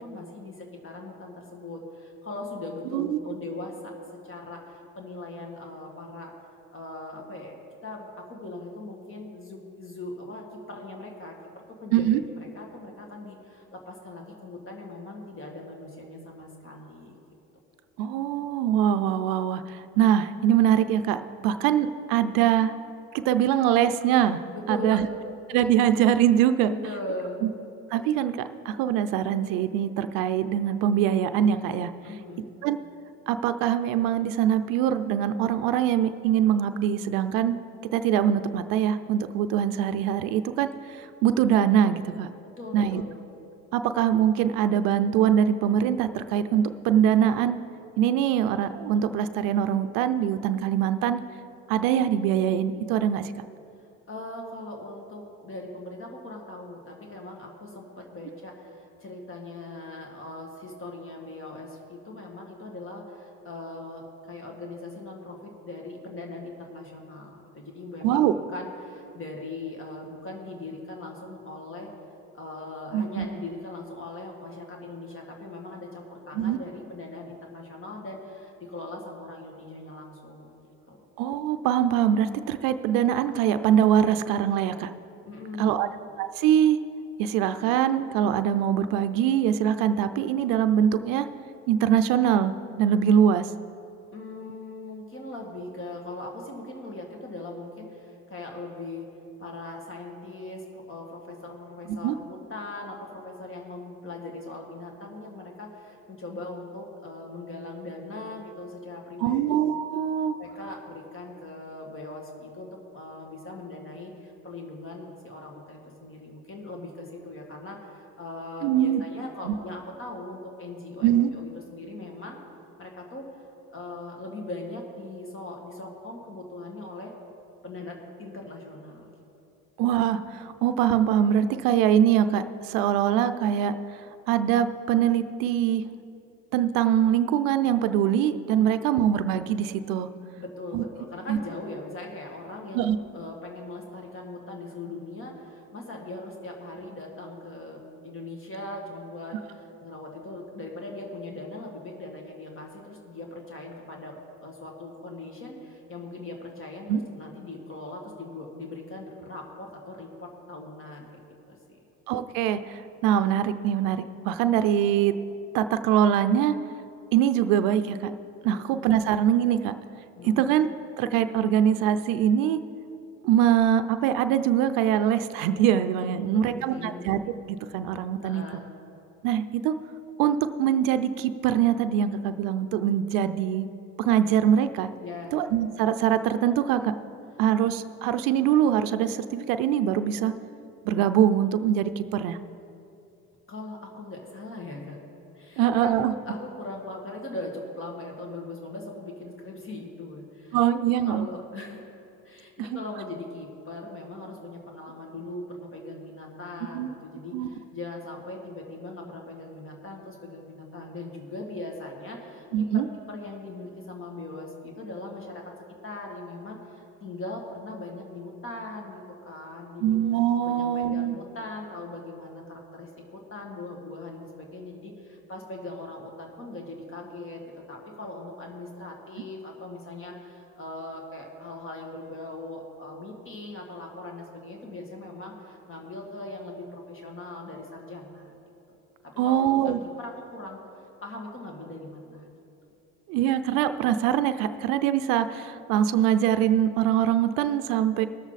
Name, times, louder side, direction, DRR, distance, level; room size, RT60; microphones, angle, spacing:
voice 1, 0.0-3.9 4.2-6.3 6.7-7.5 7.8-11.4 11.8-17.1 24.7-25.0 26.7-27.4 32.0-32.5 42.6-43.1 54.1-71.9 72.3-80.6 80.9-81.1 85.3-85.9 94.1-99.1 99.4-109.4 110.4-122.4 122.8-123.3 123.7-127.1 127.6-129.1 138.6-138.9 140.4-142.9 143.1-161.2 161.5-161.8 168.5-168.6 170.2-170.5 176.1-177.0 178.2-178.7 185.0-185.3 193.5-195.0 195.4-200.6 200.8-201.8 202.2-215.4 215.8-220.0 220.4-227.4 227.7-238.3 239.0-242.3, left 2 dB, 40° left, 1 dB, 2.1 m, -40 dB
voice 2, 18.0-22.7 23.1-25.1 25.5-26.7 27.4-27.5 27.9-31.9 32.6-32.8 33.3-37.5 37.9-42.3 42.7-43.0 43.7-47.6 48.0-51.2 51.7-53.3 68.0-68.3 72.9-73.3 76.3-76.6 81.2-84.9 85.6-85.9 86.2-86.8 87.2-91.3 91.7-92.5 92.8-93.5 102.0-102.1 109.2-110.3 118.6-119.0 119.4-119.5 121.0-121.3 129.8-134.0 134.3-135.8 136.5-140.1 140.7-140.8 141.3-141.4 142.7-143.0 156.9-157.0 162.1-165.2 165.5-166.6 167.1-168.1 168.4-169.7 170.2-170.7 171.0-172.6 173.2-177.2 177.5-178.4 179.2-179.7 180.2-183.7 184.0-184.9 185.3-186.9 187.4-190.3 190.8-192.4 195.6-196.1 200.5-201.3 202.6-202.8 206.7-206.9 207.3-207.5 212.5-212.9 219.8-221.1 239.2-239.8 243.1-248.1, right 10 dB, 85° right, 11 dB, 0.5 m, -23 dB
19.5 x 7.1 x 4.1 m, 2.8 s
supercardioid pair, 85°, 32 cm